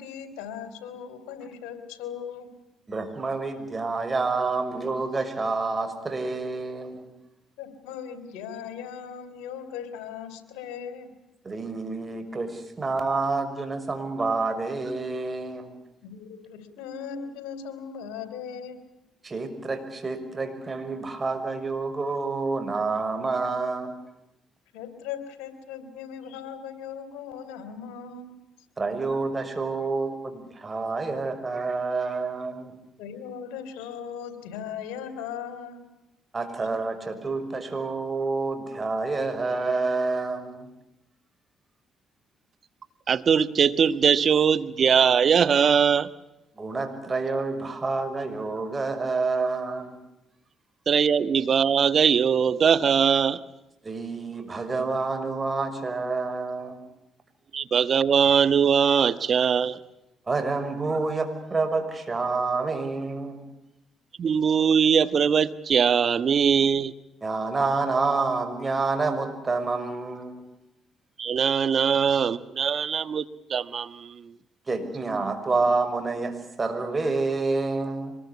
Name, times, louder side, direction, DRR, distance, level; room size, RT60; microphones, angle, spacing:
voice 1, 0.0-2.5 7.6-11.1 16.0-18.8 24.7-28.3 33.0-35.8, left 8 dB, 85° left, 10 dB, 3.4 m, -38 dB
voice 2, 2.9-7.0 11.4-15.7 19.2-23.9 28.8-32.8 36.3-40.7 46.6-49.9 53.8-56.8 60.3-63.4 67.2-70.4 74.7-78.2, right 3 dB, 30° right, 8 dB, 6.0 m, -28 dB
voice 3, 43.1-46.1 50.9-53.4 57.5-59.8 64.2-66.9 71.2-73.2 73.5-74.3, right 7 dB, 55° right, 14 dB, 1.3 m, -21 dB
25.5 x 21.5 x 8.3 m, 0.91 s
supercardioid pair, 60°, 0 cm